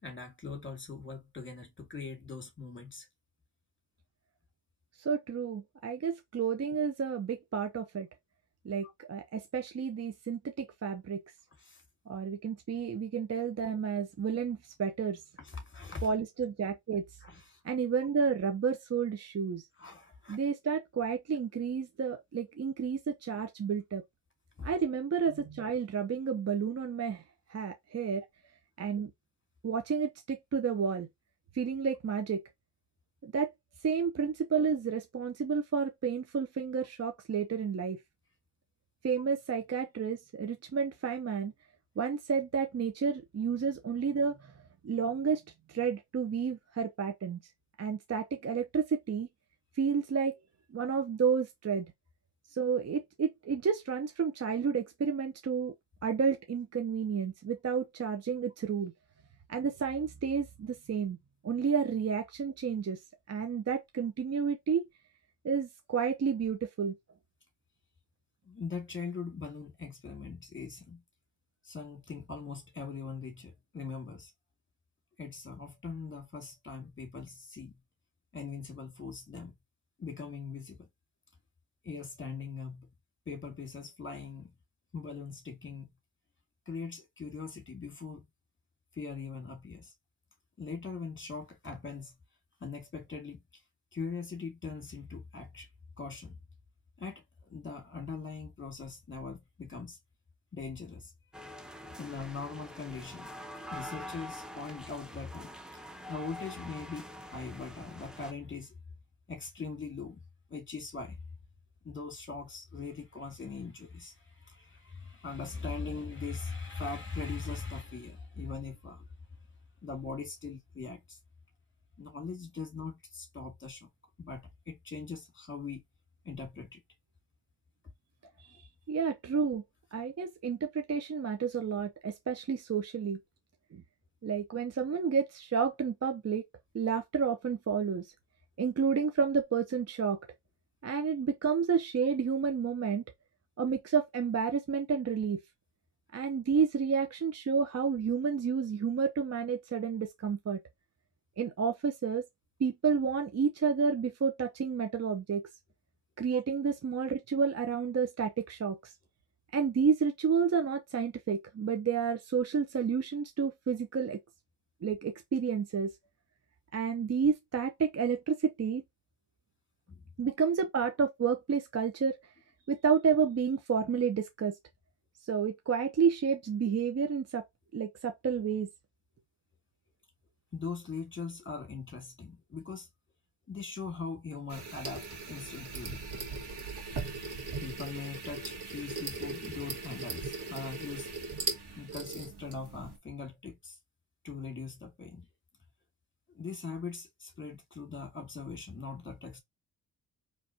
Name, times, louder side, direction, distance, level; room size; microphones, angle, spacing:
voice 1, 0.0-3.1 8.8-8.9 11.6-11.8 15.4-16.1 17.2-17.6 19.8-20.4 24.6-24.7 51.2-51.3 68.4-71.0 71.6-74.3 75.2-77.8 78.3-79.6 80.0-80.9 81.8-82.9 83.3-84.5 84.9-85.9 86.7-88.3 88.9-89.9 90.6-92.2 92.6-93.4 93.9-95.7 96.0-96.4 97.0-100.0 100.5-101.1 102.0-103.3 103.7-105.8 106.1-107.1 107.3-108.8 109.3-110.2 110.5-111.2 111.8-119.1 119.8-121.2 122.0-123.9 124.2-125.8 126.2-126.8 128.5-128.6 156.3-156.4 169.9-170.3 180.5-182.9 183.5-186.0 187.4-191.2 191.8-193.8 194.2-195.3 196.3-199.4, left 5 dB, 25° left, 2.3 m, -41 dB
voice 2, 5.0-8.1 8.6-11.2 12.1-15.2 16.0-17.0 17.6-19.6 20.3-24.0 24.6-27.2 27.5-28.2 28.8-29.1 29.6-31.1 31.5-32.4 33.2-33.5 33.8-38.0 39.0-41.5 42.0-44.5 44.8-45.4 45.7-47.4 47.8-49.3 49.8-50.4 50.7-51.9 52.5-55.7 56.0-58.9 59.5-61.2 61.4-63.0 63.3-64.9 65.4-66.9 128.9-129.6 129.9-133.2 133.7-133.8 134.2-136.5 136.7-138.1 138.6-140.2 140.8-143.0 143.6-145.4 146.1-150.6 151.4-152.2 152.6-155.5 156.2-158.9 159.5-164.2 164.8-165.9 166.7-168.8 170.2-172.2 172.7-174.5 175.2-177.4 177.7-178.7, right 6 dB, 35° right, 0.7 m, -30 dB
sound 1, 101.3-108.3, equal, ahead, 0.9 m, -45 dB
sound 2, 184.5-193.0, right 4 dB, 60° right, 1.9 m, -39 dB
4.2 x 3.2 x 2.8 m
cardioid pair, 65°, 43 cm